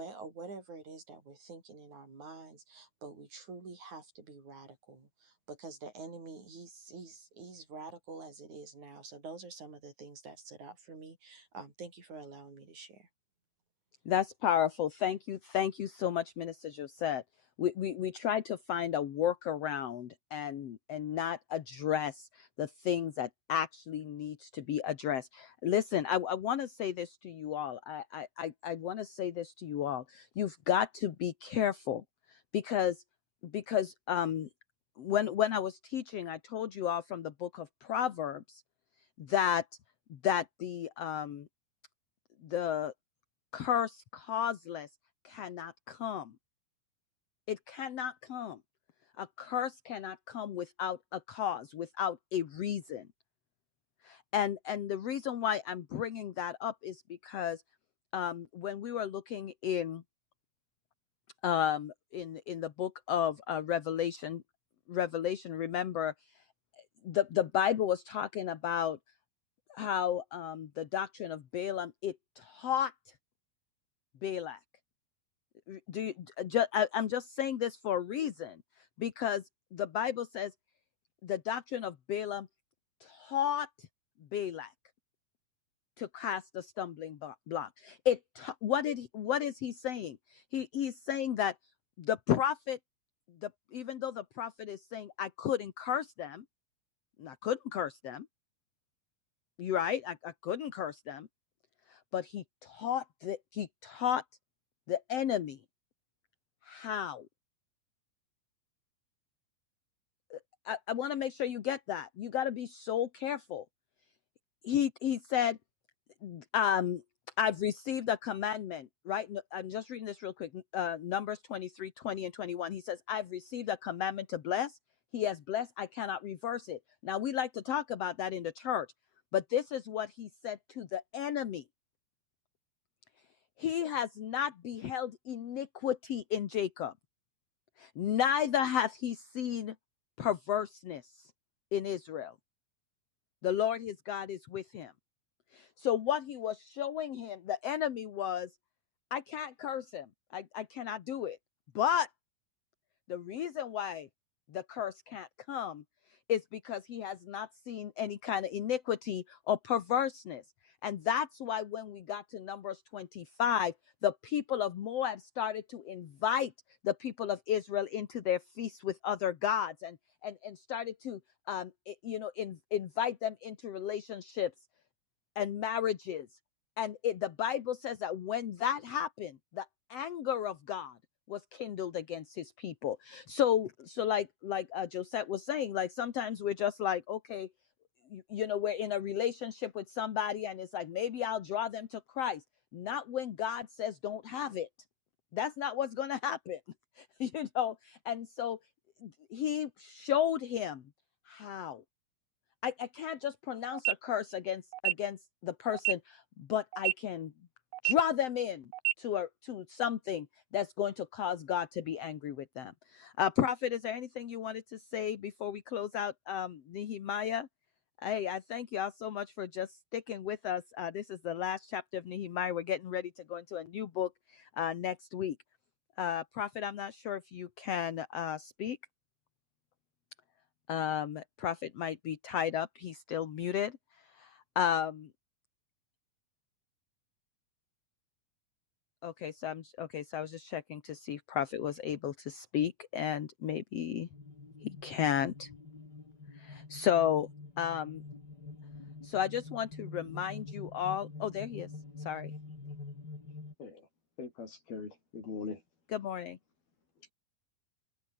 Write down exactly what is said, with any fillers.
or whatever it is that we're thinking in our minds. But we truly have to be radical, because the enemy, he's he's he's radical as it is now. So those are some of the things that stood out for me. Um, thank you for allowing me to share. That's powerful. Thank you. Thank you so much, Minister Josette. We, we, we tried to find a workaround and, and not address the things that actually needs to be addressed. Listen, I, I want to say this to you all. I, I, I, I want to say this to you all. You've got to be careful, because, because um, when, when I was teaching, I told you all from the book of Proverbs that, that the, um, the, curse causeless cannot come. It cannot come. A curse cannot come without a cause, without a reason. And and the reason why I'm bringing that up is because um, when we were looking in um, in in the book of uh, Revelation, Revelation, remember the the Bible was talking about how um, the doctrine of Balaam, it taught Balak. Do you, just, I, I'm just saying this for a reason, because the Bible says the doctrine of Balaam taught Balak to cast a stumbling block. It what did he, what is he saying? He he's saying that the prophet, the even though the prophet is saying I couldn't curse them, and I couldn't curse them. You're right, I, I couldn't curse them. But he taught the, he taught the enemy how. I, I want to make sure you get that. You got to be so careful. He he said, um, I've received a commandment, right? I'm just reading this real quick. Uh, Numbers twenty-three, twenty and twenty-one. He says, I've received a commandment to bless. He has blessed. I cannot reverse it. Now, we like to talk about that in the church, but this is what he said to the enemy. He has not beheld iniquity in Jacob, neither hath he seen perverseness in Israel. The Lord his God is with him. So what he was showing him, the enemy, was, I can't curse him. I, I cannot do it. But the reason why the curse can't come is because he has not seen any kind of iniquity or perverseness. And that's why when we got to Numbers twenty-five, the people of Moab started to invite the people of Israel into their feasts with other gods, and and and started to um you know in, invite them into relationships and marriages. And it, the Bible says that when that happened, the anger of God was kindled against his people. So so like like uh, Josette was saying, like sometimes we're just like, okay, you, you know, we're in a relationship with somebody and it's like, maybe I'll draw them to Christ. Not when God says don't have it. That's not what's going to happen, you know. And so he showed him how. I, I can't just pronounce a curse against against the person, but I can draw them in to a to something that's going to cause God to be angry with them. Uh, Prophet, is there anything you wanted to say before we close out um, Nehemiah? Hey, I thank you all so much for just sticking with us. Uh, this is the last chapter of Nehemiah. We're getting ready to go into a new book uh, next week. Uh, Prophet, I'm not sure if you can uh, speak. Um, Prophet might be tied up. He's still muted. Um, okay, so I'm okay. So I was just checking to see if Prophet was able to speak, and maybe he can't. So, um, so I just want to remind you all. Oh, there he is. Sorry. Hey, hey, Pastor Kerry. Good morning. Good morning.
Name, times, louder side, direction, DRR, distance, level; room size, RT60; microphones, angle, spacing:
voice 1, 0.0-13.1, right 4 dB, 50° right, 7.2 m, -47 dB
voice 2, 14.1-17.2 17.6-32.0 32.3-33.0 33.4-34.5 35.0-38.6 39.2-39.6 40.1-41.5 42.4-42.9 43.5-44.9 45.2-46.3 47.5-48.6 49.2-53.0 54.0-57.6 58.1-60.0 61.4-64.4 64.9-66.1 67.0-69.0 69.7-72.9 74.2-74.6 75.7-78.6 79.0-79.4 79.7-80.5 81.2-82.5 83.0-83.9 84.3-84.7 86.0-91.5 92.0-92.8 93.4-96.4 97.2-98.3 99.6-101.3 101.9-104.2 104.9-105.6 106.7-107.3 110.3-110.4 110.7-113.7 114.6-115.6 116.2-117.0 117.4-124.8 125.1-128.9 129.3-131.6 133.6-136.9 137.8-139.8 140.2-141.3 141.7-142.3 143.4-144.9 145.5-148.5 149.1-151.4 151.8-152.1 153.1-154.1 154.5-155.8 156.3-160.4 160.8-163.7 164.0-166.5 166.8-170.0 170.2-171.2 171.5-174.5 175.4-176.3 176.8-179.7 179.9-181.0 181.3-187.5 188.1-192.4 192.7-194.7 195.3-196.6 197.0-198.6 199.0-200.8 201.3-201.8 202.6-205.2 205.4-207.3 207.8-208.7 209.0-210.3 210.5-217.5 218.0-225.4 226.0-228.8 230.7-233.8 234.2-235.1 239.0-244.1 244.6-245.5 246.4-247.3 247.6-248.0 249.0-251.7 252.0-252.3 255.9-256.4, left 10 dB, 55° left, 2.0 m, -33 dB
sound 1, 203.7-203.9 204.7-204.9 205.7-205.9 206.7-206.9 207.7-207.9 208.7-208.9, right 18 dB, 80° right, 2.6 m, -29 dB
distorted Hum, 244.1-253.5, left 3 dB, 25° left, 3.9 m, -46 dB
voice 3, 254.2-255.6, left 4 dB, 75° left, 8.2 m, -41 dB
open air
omnidirectional pair, 4.4 m